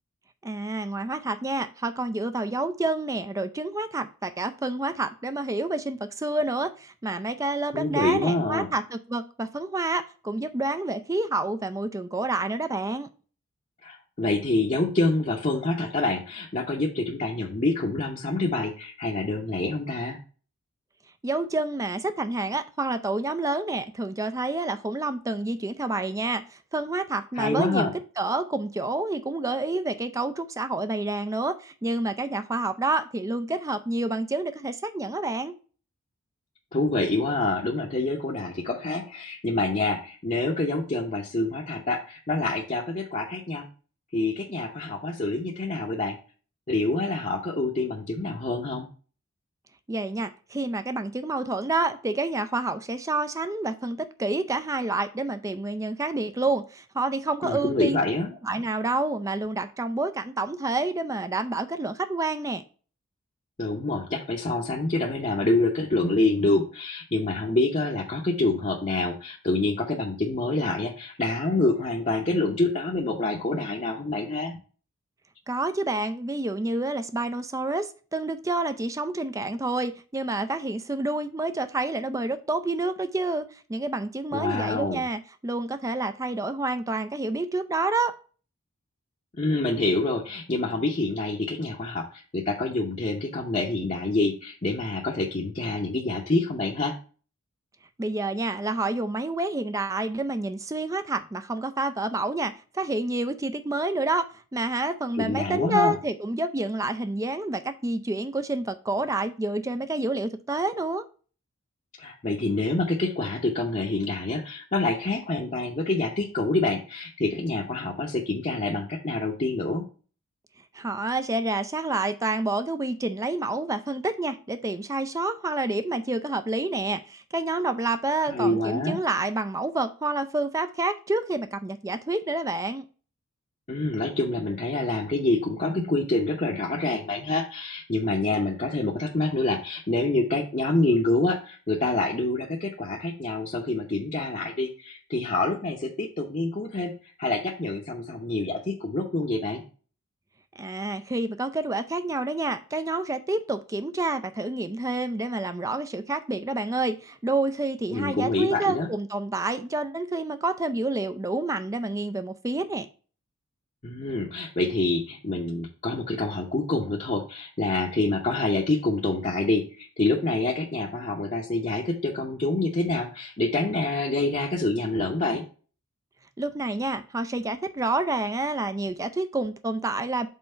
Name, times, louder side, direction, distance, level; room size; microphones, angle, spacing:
voice 1, 0.4-13.1 21.2-27.9 28.2-35.5 49.9-58.0 58.4-62.6 75.5-88.1 98.0-111.1 120.7-132.8 150.6-162.9 176.4-180.3, right 2 dB, 15° right, 0.4 m, -28 dB
voice 2, 7.7-8.7 13.8-20.2 27.3-27.9 36.7-43.7 44.1-46.2 46.7-48.9 57.4-58.3 63.6-74.5 84.3-85.0 89.4-97.0 105.2-106.0 112.0-119.8 128.3-129.0 133.7-149.6 157.9-158.9 163.8-175.4, left 2 dB, 35° left, 0.8 m, -26 dB
5.6 x 4.1 x 5.4 m
head